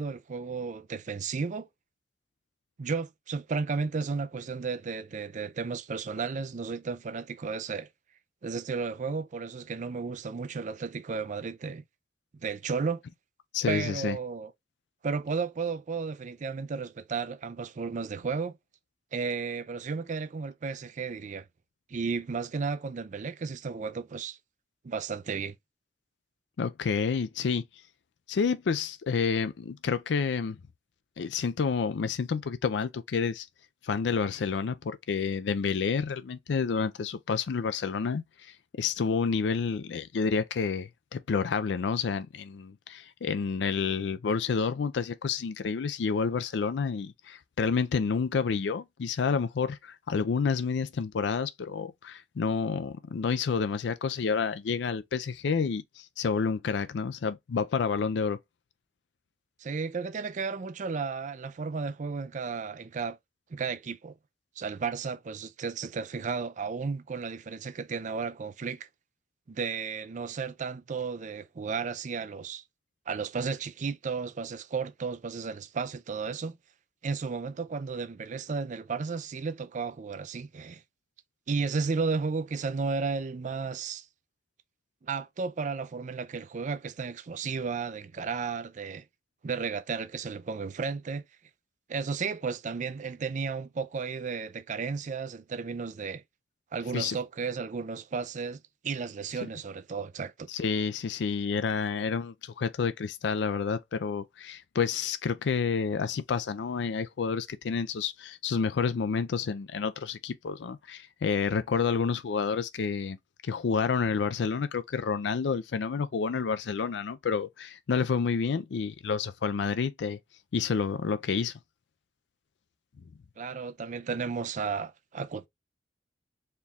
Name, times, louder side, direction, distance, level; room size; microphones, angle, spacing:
voice 1, 0.0-1.7 2.8-7.9 8.4-11.8 12.4-13.0 13.7-14.5 15.0-18.5 19.1-21.5 21.9-24.4 24.8-25.6 59.6-63.2 63.5-64.1 64.6-68.9 69.5-72.6 73.1-76.6 77.0-80.8 81.5-84.1 85.0-89.0 89.4-91.2 91.9-96.2 96.7-100.5 123.4-125.5, right 5 dB, 45° right, 0.4 m, -33 dB
voice 2, 13.5-14.2 26.6-27.6 28.3-30.6 31.2-33.5 33.8-58.4 96.9-97.2 100.5-113.2 113.4-120.2 120.5-121.5, left 5 dB, 75° left, 0.4 m, -29 dB
4.4 x 2.4 x 3.5 m
head